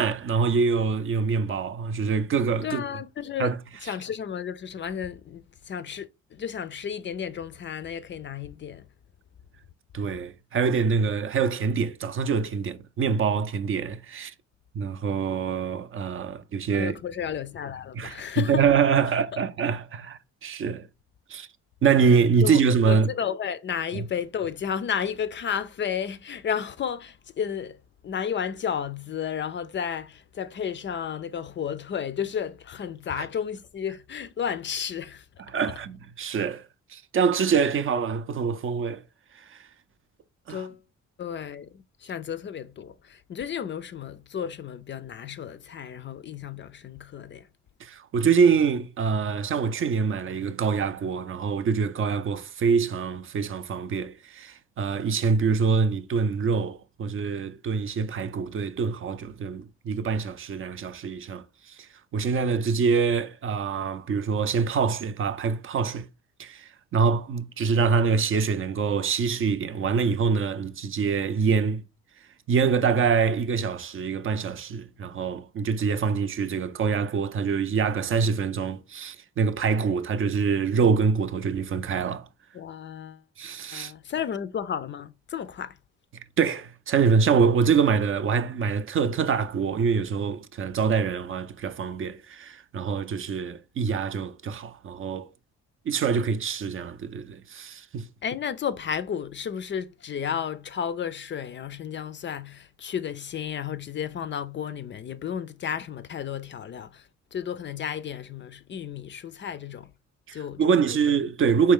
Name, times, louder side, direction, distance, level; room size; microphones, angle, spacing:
voice 1, 0.0-2.8 3.4-3.6 9.9-14.3 14.7-16.9 17.9-18.2 18.5-20.9 21.3-21.5 21.8-23.1 23.9-24.0 33.1-33.2 35.5-39.0 39.3-39.7 40.5-40.7 47.8-66.1 66.4-71.8 72.5-82.3 83.4-83.9 86.4-95.3 95.9-98.1 110.3-111.7, right 5 dB, 45° right, 0.5 m, -25 dB
voice 2, 2.6-3.5 3.8-8.8 16.7-18.6 22.4-22.6 22.9-35.3 40.5-40.8 41.2-47.5 82.5-83.2 83.7-85.7 98.2-109.9 110.3-110.6 110.9-111.0, left 8 dB, 40° left, 0.4 m, -32 dB
4.4 x 3.1 x 3.6 m
cardioid pair, 90°, 30 cm